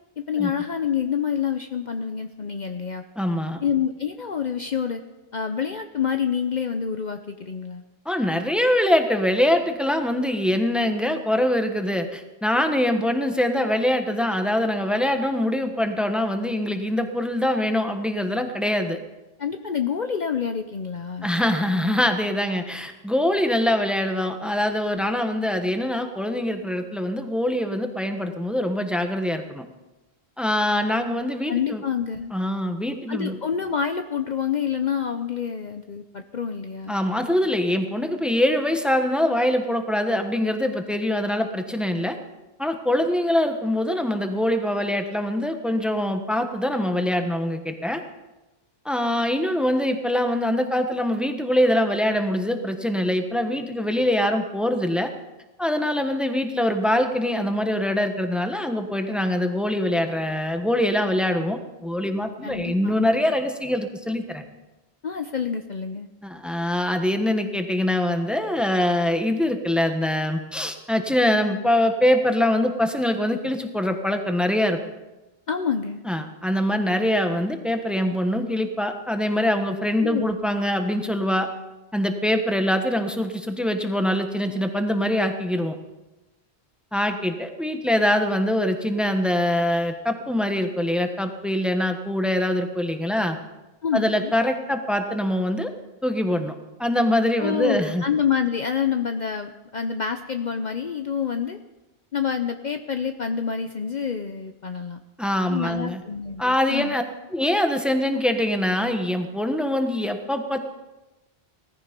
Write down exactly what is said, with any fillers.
இப்ப நீங்க ம். அழகா நீங்க இந்த மாரிலாம் விஷயம் பண்ணுவீங்கன்னு சொன்னீங்க இல்லையா? ஆமா. இது ஏன்னா ஒரு விஷயம் ஒரு அ விளையாட்டு மாரி நீங்களே வந்து உருவாக்கிக்கிறீங்களா? ஆ நெறைய விளையாட்டு. விளையாட்டுக்கெல்லாம் வந்து என்னங்க குறைவு இருக்குது? நானும் என் பொண்ணும் சேர்ந்தா விளையாட்டு தான். அதாவது நாங்க விளையாடணும்னு முடிவு பண்ணிட்டோம்னா வந்து, எங்களுக்கு இந்த பொருள் தான் வேணும் அப்படிங்கிறதெல்லாம் கிடையாது. கண்டிப்பா இந்த கோலிலாம் விளையாடிருக்கீங்களா? அதேதாங்க. கோலி நல்லா விளையாடுவோம். அதாவது ஒரு ஆனா வந்து அது என்னன்னா, குழந்தைங்க இருக்கிற இடத்துல வந்து கோலிய வந்து பயன்படுத்தும்போது ரொம்ப ஜாக்கிரதையா இருக்கணும். ஆ நாங்க வந்து வீட்டுக்கு கண்டிப்பாங்க. ஆ வீட்டுக்கு அது ஒண்ணு வாயில போட்டுருவாங்க, இல்லன்னா அவங்களே அது பட்டுரும் இல்லையா? ஆமா. அதுவும் இல்ல என் பொண்ணுக்கு இப்ப ஏழு வயசு ஆகுதுனால வாயில போடக்கூடாது அப்படிங்கிறது இப்ப தெரியும். அதனால பிரச்சனை இல்ல. ஆனா குழந்தைங்களா இருக்கும்போது நம்ம அந்த கோலி ப விளையாட்டுலாம் வந்து கொஞ்சம் பார்த்து தான் நம்ம விளையாடணும் அவங்க கிட்ட. ஆ இன்னொன்னு வந்து இப்பலாம் வந்து அந்த காலத்துல நம்ம வீட்டுக்குள்ளேயே இதெல்லாம் விளையாட முடிஞ்சது பிரச்சனை இல்ல. இப்பலாம் வீட்டுக்கு வெளியில யாரும் போறதில்ல. அதனால வந்து வீட்ல ஒரு பால்கனி அந்த மாரி ஒரு இடம் இருக்கிறதுனால, அங்க போயிட்டு நாங்க அந்த கோலி விளையாடுற கோலியெல்லாம் விளையாடுவோம். கோலி மாத்திரம் இல்ல, இன்னும் கண்டிப்பாங்க. நெறைய ரகசியங்கள் இருக்கு சொல்லி தரேன். ஆ சொல்லுங்க, சொல்லுங்க. அ ஆ அது என்னன்னு கேட்டீங்கன்னா வந்து, அ இது இருக்குல்ல அந்த அ சின்ன ப பேப்பர்லாம் வந்து பசங்களுக்கு வந்து கிழிச்சு போடுற பழக்கம் நெறையா இருக்கும். ஆமாங்க. ஆ அந்த மாரி நெறையா வந்து பேப்பர் என் பொண்ணும் கிழிப்பா. அதே மாரி அவங்க ஃப்ரெண்டும் ஓ! குடுப்பாங்க அப்படின்னு சொல்லுவா. அந்த பேப்பர் எல்லாத்தையும் நாங்க சுருட்டி சுருட்டி வச்சுப்போம். நல்ல சின்ன சின்ன பந்து மாரி ஆக்கிக்கிருவோம். ஆக்கிட்டு வீட்ல ஏதாவது வந்து ஒரு சின்ன அந்த கப்பு மாரி இருக்கும் இல்லைங்களா? கப்பு இல்லன்னா கூட ஏதாவது இருக்கும் இல்லைங்களா? அதுல ஆமாங்க. கரெக்ட்டா பார்த்து நம்ம வந்து தூக்கி போடணும். அந்த மாதிரி ஓ! வந்து அந்த மாதிரி. அதாவது நம்ம அந்த அந்த பாஸ்கெட் பால் மாரி இதுவும் வந்து நம்ம அந்த பேப்பர்லயே பந்து மாரி செஞ்சு பண்ணலாம். ஓ! நல்லா ஆமாங்க. இருக்குங்க இது. அது ஆ. என்ன ஏன் அத செஞ்சேன்னு கேட்டீங்கன்னா, என் பொண்ணு வந்து எப்ப பாத்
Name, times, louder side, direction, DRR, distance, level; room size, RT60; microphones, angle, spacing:
voice 1, 0.2-3.0 3.6-5.0 5.3-7.8 19.4-21.3 31.5-32.3 33.1-37.0 62.4-63.2 65.0-66.1 75.5-76.0 80.0-80.3 93.8-94.3 97.4-101.6 102.1-105.0 105.5-106.9, left 7 dB, 50° left, 7 dB, 0.8 m, -27 dB
voice 2, 3.2-3.6 8.0-19.0 21.2-29.6 30.4-31.8 32.3-33.4 36.9-42.2 42.6-48.0 48.8-55.1 55.6-64.4 66.2-74.8 76.0-81.5 81.9-85.8 86.9-93.4 93.9-95.7 96.0-96.5 96.8-98.0 105.2-106.0 106.4-107.0 107.3-110.6, left 1 dB, ahead, 6 dB, 1.3 m, -23 dB
18.0 x 14.5 x 5.3 m, 1.0 s
omnidirectional pair, 1.1 m